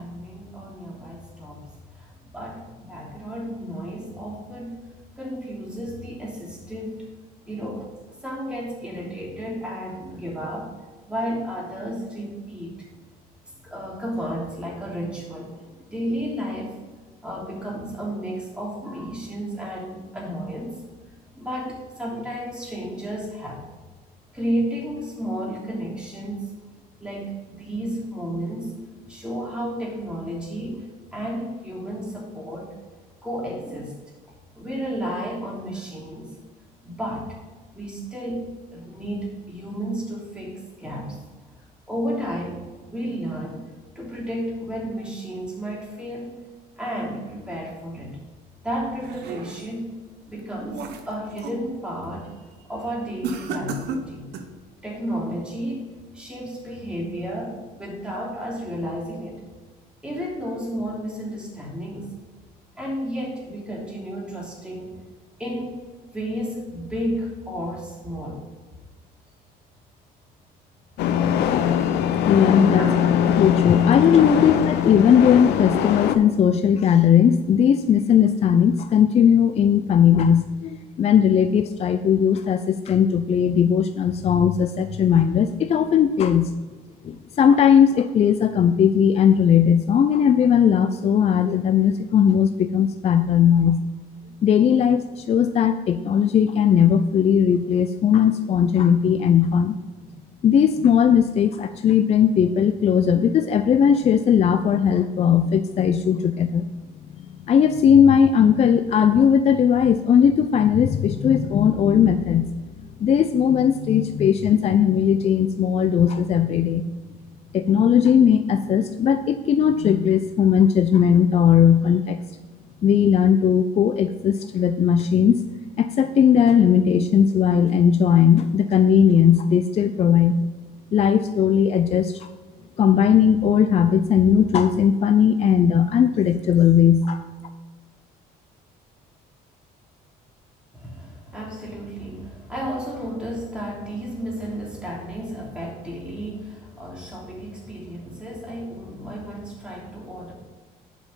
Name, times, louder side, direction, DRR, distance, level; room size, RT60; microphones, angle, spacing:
voice 1, 0.0-4.8 5.2-6.9 7.4-7.9 8.2-10.7 11.1-12.9 13.6-16.7 17.2-20.7 21.3-23.7 24.3-26.5 27.0-30.8 31.1-32.7 33.2-33.9 34.5-36.3 36.8-37.4 37.7-38.4 38.7-41.2 41.9-42.6 42.9-43.7 43.9-46.4 46.8-48.2 48.6-49.9 50.3-54.3 54.8-55.9 56.1-59.4 60.0-62.1 62.8-65.0 65.4-65.8 66.1-68.4 72.6-73.0 74.3-74.4 140.7-150.3, equal, 5° right, -4 dB, 2.9 m, -32 dB
sound 1, 48.7-49.8 50.3-51.6 52.0-52.4 53.2-54.6, right 4 dB, 80° right, 1.0 m, -34 dB
sound 2, 71.0-76.2, left 9 dB, 80° left, 0.6 m, -21 dB
voice 2, 72.3-72.8 73.4-74.6 74.8-86.5 87.0-93.8 94.4-99.7 100.4-106.7 107.5-112.5 113.0-116.8 117.5-122.2 122.8-125.4 125.8-130.3 130.9-132.3 132.8-137.2, left 8 dB, 40° left, 9 dB, 0.4 m, -18 dB
7.4 x 5.5 x 5.5 m, 1.3 s
cardioid pair, 110°, 17 cm